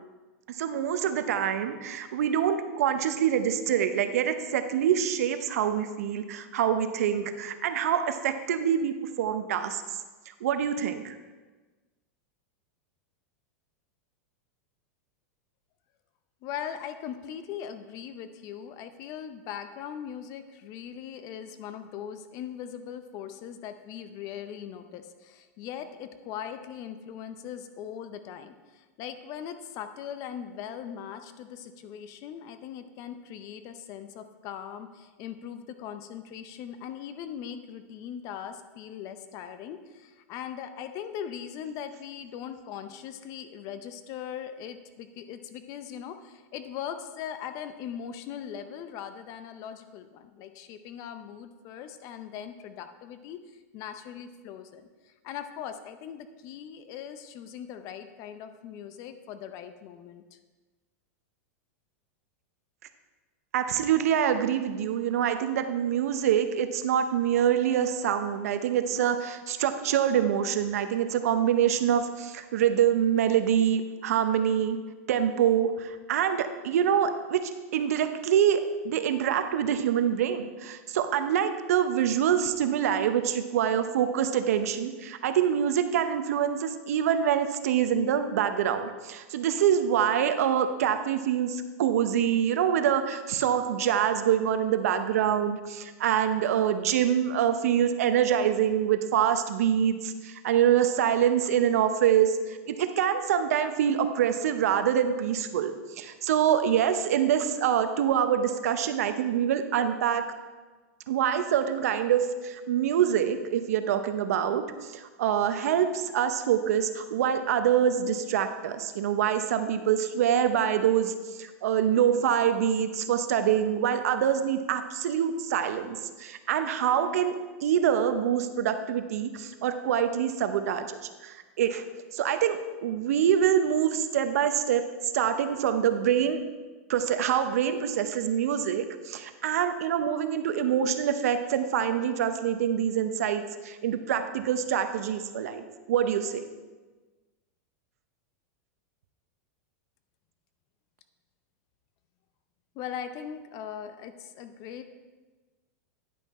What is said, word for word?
So most of the time we don't consciously register it, like, yet it subtly shapes how we feel, how we think, and how effectively we perform tasks. What do you think? Well, I completely agree with you. I feel background music really is one of those invisible forces that we rarely notice, yet it quietly influences all the time. Like when it's subtle and well matched to the situation, I think it can create a sense of calm, improve the concentration, and even make routine tasks feel less tiring. And uh, I think the reason that we don't consciously register it, bec- it's because, you know, it works uh, at an emotional level rather than a logical one, like shaping our mood first and then productivity naturally flows in. And of course, I think the key is choosing the right kind of music for the right moment. Absolutely, I agree with you. You know, I think that music, it's not merely a sound. I think it's a structured emotion. I think it's a combination of rhythm, melody, harmony, tempo, and, you know, which indirectly they interact with the human brain. So, unlike the visual stimuli, which require focused attention, I think music can influence us even when it stays in the background. So this is why a cafe feels cozy, you know, with a soft jazz going on in the background, and a gym uh, feels energizing with fast beats, and, you know, the silence in an office. It, it can sometimes feel oppressive rather than peaceful. So yes, in this uh, two-hour discussion, I think we will unpack why certain kind of music, if you're talking about, uh, helps us focus while others distract us. You know, why some people swear by those uh, lo-fi beats for studying while others need absolute silence, and how can either boost productivity or quietly sabotage it it. So I think we will move step by step, starting from the brain process, how brain processes music, and, you know, moving into emotional effects, and finally translating these insights into practical strategies for life. What do you say? Well, I think uh, it's a great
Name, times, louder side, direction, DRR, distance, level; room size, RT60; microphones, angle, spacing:
voice 1, 0.6-9.8 10.4-11.2 63.5-74.8 75.1-110.2 111.1-127.3 127.6-131.8 132.1-134.8 135.1-136.4 136.9-146.4, right 9 dB, 80° right, 9 dB, 0.8 m, -25 dB
voice 2, 16.4-60.4 152.7-154.8, left 9 dB, 45° left, 9 dB, 0.6 m, -40 dB
10.0 x 5.7 x 4.2 m, 1.3 s
supercardioid pair, 130°, 8 cm